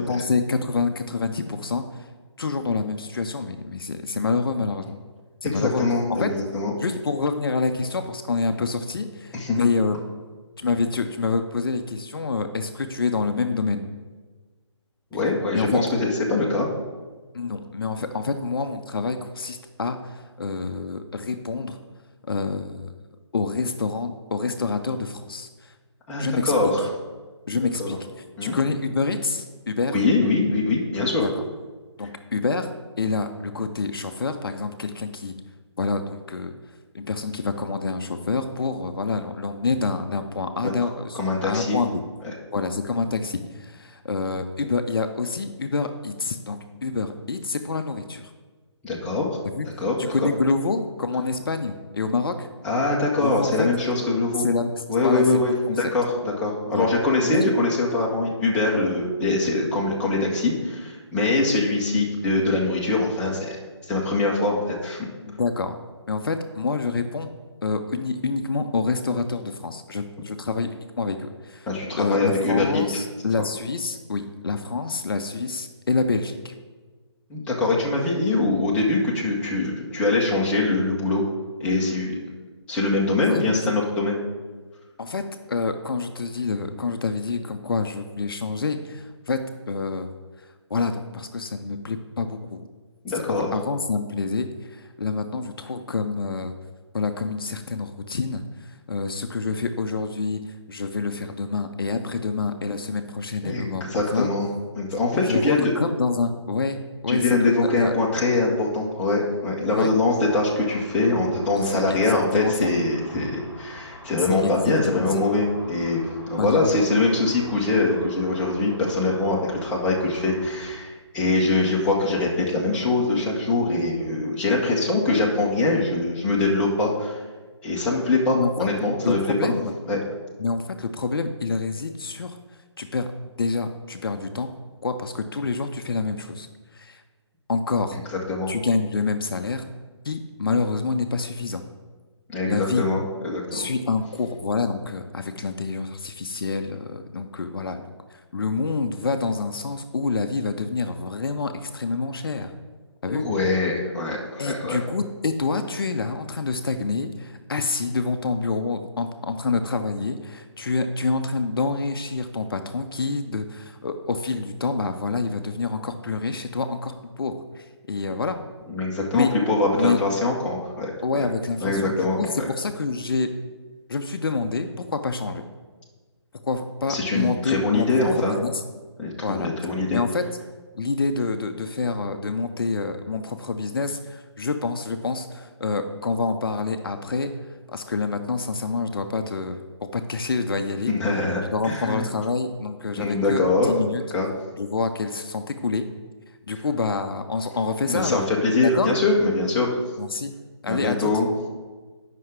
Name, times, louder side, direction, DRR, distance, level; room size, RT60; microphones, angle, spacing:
voice 1, 0.0-1.9 2.4-5.0 5.4-5.8 6.1-6.3 6.8-10.0 10.6-13.9 15.5-15.8 17.3-21.8 22.3-22.9 23.3-25.7 26.2-26.5 27.5-28.0 28.4-30.0 31.2-31.4 32.0-35.4 35.8-36.5 36.9-42.0 42.5-48.3 49.4-49.7 50.0-52.5 53.2-53.7 54.4-55.8 56.7-56.9 57.2-57.5 65.2-65.8 66.1-67.3 67.6-76.5 83.2-83.7 85.0-90.1 90.7-92.6 93.1-96.5 96.9-100.4 100.7-104.3 105.1-107.9 109.7-109.9 111.5-112.0 112.3-112.7 114.3-115.1 116.4-116.8 128.3-128.7 129.0-129.7 130.4-132.4 132.8-133.1 133.4-134.5 134.8-136.5 136.7-137.0 137.5-138.0 138.5-139.6 140.0-141.6 142.5-142.8 143.5-152.5 153.0-153.3 154.4-168.4 169.1-169.3 169.8-170.0 171.0-173.3 173.9-175.4 176.4-177.9 178.3-178.6 179.2-179.5 179.9-180.2 180.7-187.3 187.7-190.9 191.5-194.0 194.6-195.8 196.5-198.2 198.6-198.9 200.0-200.3 200.6-201.1, left 4 dB, 50° left, 8 dB, 0.5 m, -27 dB
voice 2, 5.4-6.7 9.3-9.6 15.1-16.7 26.1-26.8 27.8-28.0 28.4-28.5 29.9-31.3 41.1-41.8 48.8-49.4 49.8-50.1 52.6-54.5 54.9-63.6 63.8-65.0 71.7-72.8 77.3-81.2 81.6-82.2 82.7-84.2 93.0-93.5 103.4-104.5 104.8-105.7 107.1-127.2 127.6-129.5 129.9-130.0 137.9-138.5 142.3-143.7 153.1-154.8 168.7-170.9 171.6-172.5 176.9-178.4 179.0-180.0 190.9-192.1 193.0-193.7 194.1-194.3 197.8-199.8 200.7-201.3, left 2 dB, 5° left, -4 dB, 0.7 m, -23 dB
Car / Traffic noise roadway noise / Engine, 110.2-120.8, left 1 dB, 30° left, 2.0 m, -43 dB
9.1 x 5.7 x 3.7 m, 1.4 s
figure-of-eight pair, 150°, 15 cm